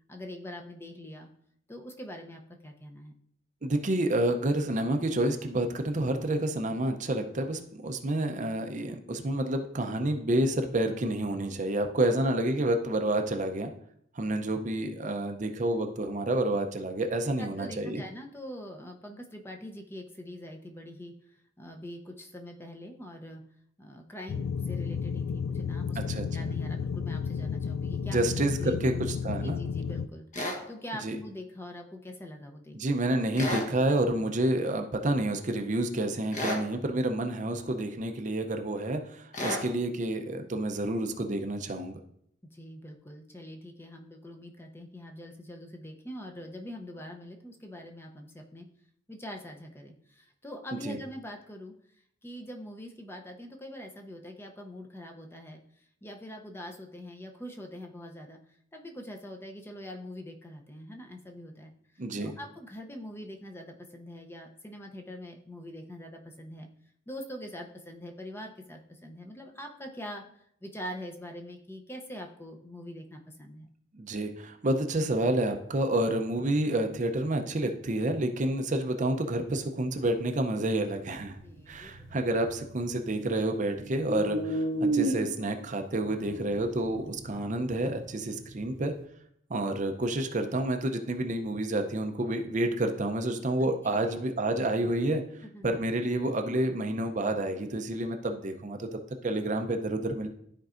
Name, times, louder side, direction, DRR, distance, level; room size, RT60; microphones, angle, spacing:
voice 1, 0.1-1.3 1.7-3.1 12.0-12.1 17.4-23.4 23.8-28.8 29.2-30.3 30.7-32.8 42.5-48.7 49.1-51.7 52.2-58.4 58.7-66.7 67.1-73.7 81.4-82.2 93.8-94.1 95.4-95.7, equal, 10° left, 3 dB, 0.6 m, -43 dB
voice 2, 3.6-13.7 14.2-18.0 26.1-26.5 28.1-28.9 29.2-29.6 31.0-31.2 32.7-42.0 50.8-51.0 62.0-62.3 73.9-81.4 81.7-84.7 84.9-88.9 89.5-95.3 95.6-100.3, right 1 dB, 40° right, 5 dB, 0.6 m, -29 dB
sound 1, 24.3-30.1, left 6 dB, 80° left, 0.3 m, -32 dB
sound 2, 30.3-30.6 33.3-33.7 36.3-36.7 39.3-39.7, left 1 dB, 40° left, 1.0 m, -31 dB
sound 3, 80.9-83.5 83.8-89.0, right 2 dB, 75° right, 0.8 m, -34 dB
13.0 x 4.5 x 2.5 m, 0.70 s
head